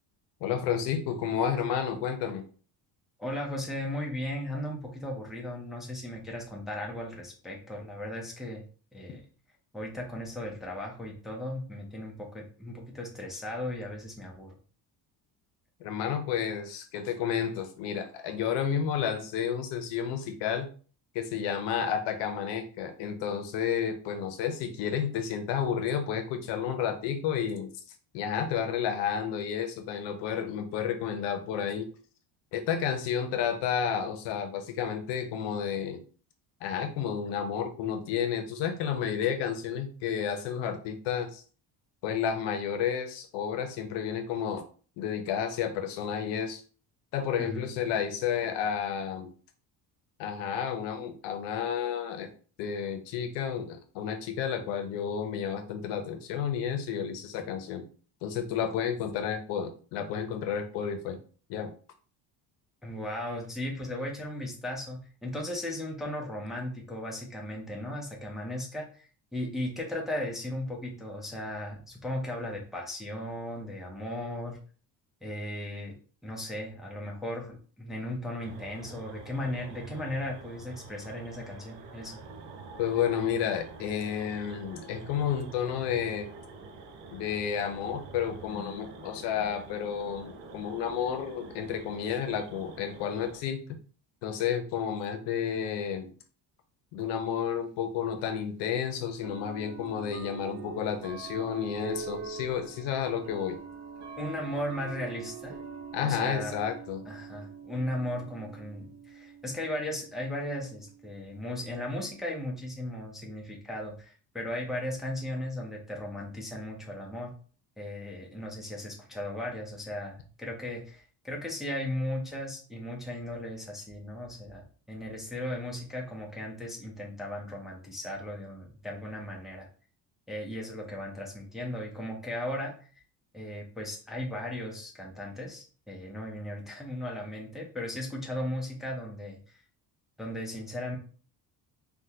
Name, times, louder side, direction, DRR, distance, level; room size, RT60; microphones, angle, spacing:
voice 1, 0.4-2.4 15.8-20.7 21.1-27.7 28.1-31.9 32.5-36.0 36.6-41.4 42.0-44.6 45.0-46.6 47.1-49.3 50.2-52.3 52.6-57.8 58.2-61.2 61.5-61.7 82.8-86.3 87.1-93.6 94.2-96.1 96.9-103.6 105.9-107.0, left 8 dB, 80° left, 6 dB, 0.7 m, -31 dB
voice 2, 3.2-8.6 8.9-9.2 9.7-14.5 47.4-47.7 62.8-74.6 75.2-75.9 76.2-82.2 104.2-105.6 106.0-106.6 107.1-117.3 117.8-129.7 130.3-132.7 133.3-139.6 140.2-141.0, left 1 dB, ahead, -1 dB, 0.5 m, -36 dB
sound 1, 78.4-93.4, right 4 dB, 85° right, 0.7 m, -47 dB
Inside grandfather clock, 97.0-97.1 98.2-98.3 99.2-112.5, right 6 dB, 40° right, 0.6 m, -44 dB
3.5 x 2.2 x 2.7 m, 0.40 s
cardioid pair, 140°, 42 cm